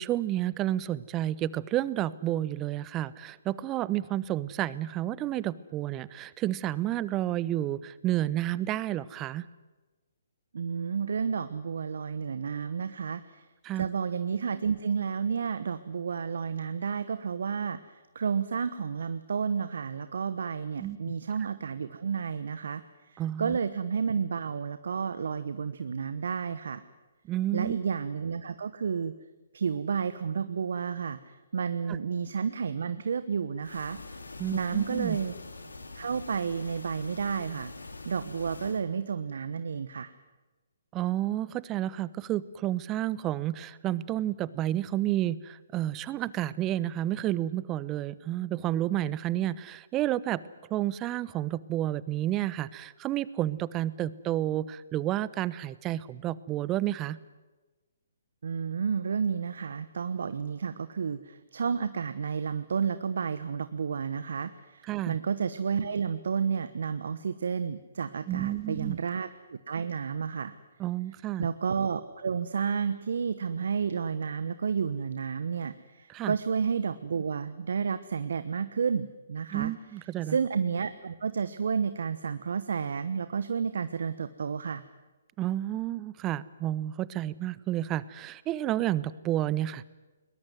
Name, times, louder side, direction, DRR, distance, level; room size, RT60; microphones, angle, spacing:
voice 1, 0.0-9.5 13.6-13.9 20.8-21.0 23.2-23.6 27.3-27.8 31.9-32.0 34.4-35.2 40.9-50.4 50.7-57.2 64.9-65.2 68.3-69.0 70.8-71.5 76.1-76.3 79.5-80.4 85.4-89.8, right 13 dB, 20° right, 19 dB, 0.8 m, -30 dB
voice 2, 10.5-13.4 13.8-26.8 27.5-29.1 29.5-34.0 34.5-35.4 35.9-37.7 38.0-40.1 58.4-69.3 69.7-70.5 71.4-79.7 80.2-84.8, right 6 dB, 65° right, 12 dB, 1.1 m, -31 dB
sound 1, 33.6-38.8, left 3 dB, 85° left, 3.0 m, -44 dB
22.0 x 20.5 x 9.5 m, 1.2 s
figure-of-eight pair, 135°, 0 cm